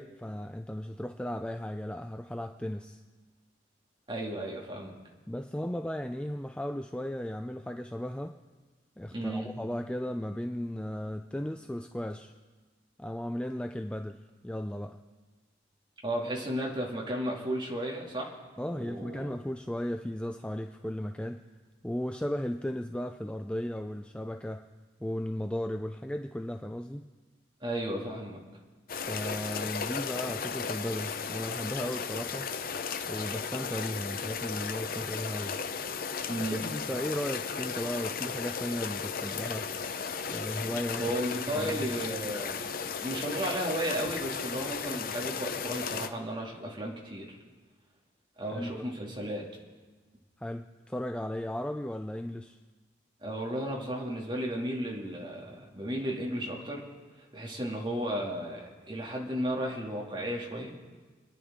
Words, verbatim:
فانت مش هتروح تلعب اي حاجه، لا هروح العب تنس. ايوه ايوه فاهمك. بس هما بقى يعني ايه، هما حاولوا شويه يعملوا حاجه شبهها، اخترعوها امم. بقى كده ما بين آه، التنس والسكواش. قاموا عاملين لك البدل، يلا بقى. اه بحس انها بتبقى في مكان مقفول شويه صح اه هي في مكان و... مقفول شوية، في ازاز حواليك في كل مكان، وشبه التنس بقى في الأرضية والشبكة والمضارب والحاجات دي كلها، فاهم قصدي؟ ايوه فاهمك. فدي بقى فكرة البدل، أنا بحبها أوي بصراحة، وبستمتع بيها، يعني حاجات من اللي هو بستمتع بيها أوي. لكن انت ايه رأيك انت بقى في حاجات تانية بتحبها، آه، هواية مثلا والله بتحبها ولا؟ مش هنقول عليها هوايه قوي، بس اللي هو مثلا بحب في وقت فراغي بصراحه ان انا اشوف افلام كتير او حلو. اشوف مسلسلات. حلو، تتفرج على ايه، عربي ولا انجليش؟ أه والله انا بصراحه بالنسبه لي بميل لل بميل للانجليش اكتر. بحس ان هو الى حد ما رايح للواقعيه شويه.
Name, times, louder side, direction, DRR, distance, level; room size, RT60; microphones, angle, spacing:
voice 1, 0.0-3.0 5.3-8.4 9.0-12.3 13.0-15.0 18.6-21.4 21.8-24.7 25.0-27.1 29.1-32.5 33.1-35.6 36.4-39.7 40.3-41.1 41.5-41.9 48.5-48.7 50.4-52.6, left 1 dB, 5° left, 5 dB, 0.3 m, -36 dB
voice 2, 4.1-5.0 9.1-9.5 16.0-18.3 18.7-19.4 27.6-28.4 36.3-36.6 41.0-42.6 43.0-47.4 48.4-49.5 53.2-56.9 57.3-60.7, right 1 dB, 25° right, -2 dB, 2.3 m, -34 dB
sound 1, 28.9-46.1, left 6 dB, 50° left, 0.6 m, -35 dB
29.0 x 10.5 x 3.7 m, 1.3 s
head